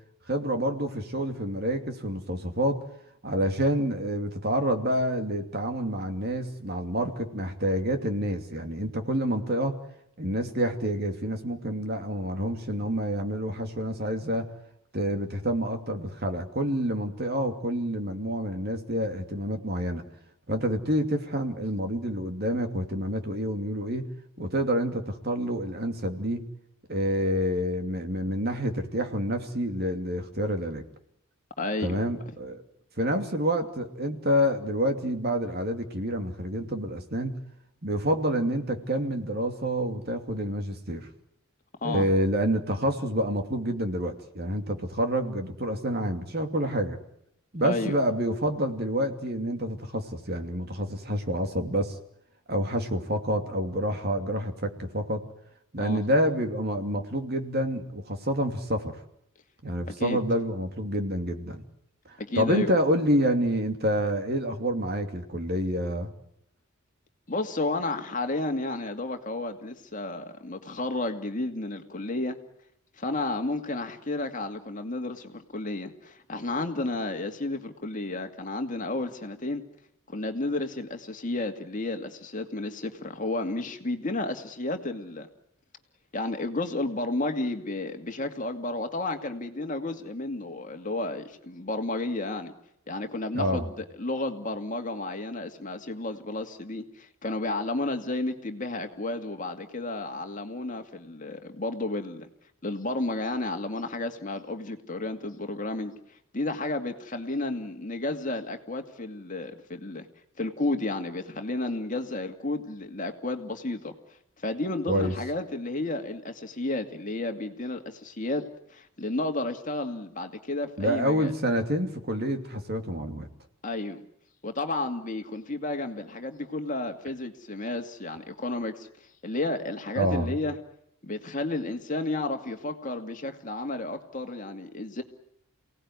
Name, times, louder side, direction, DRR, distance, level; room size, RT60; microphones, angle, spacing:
voice 1, 0.3-2.8 3.2-9.8 10.2-14.5 14.9-20.0 20.5-24.1 24.4-26.5 26.9-30.8 31.8-32.6 33.0-37.3 37.8-41.1 41.8-47.0 47.5-51.9 52.5-55.2 55.7-58.9 59.6-61.6 62.4-66.1 93.3-93.7 114.9-115.1 120.8-123.3 130.0-130.3, equal, 45° right, 6 dB, 2.7 m, -28 dB
voice 2, 31.6-32.0 41.8-42.1 47.6-48.0 55.8-56.0 60.0-60.2 62.2-62.8 67.3-72.4 73.0-79.6 80.1-85.3 86.1-92.5 92.9-102.3 102.6-105.9 106.3-110.1 110.4-113.9 114.4-118.4 118.7-121.3 123.6-124.0 124.4-128.9 129.2-130.6 131.0-135.0, left 2 dB, 35° left, 5 dB, 2.3 m, -32 dB
29.5 x 18.0 x 9.7 m, 0.78 s
head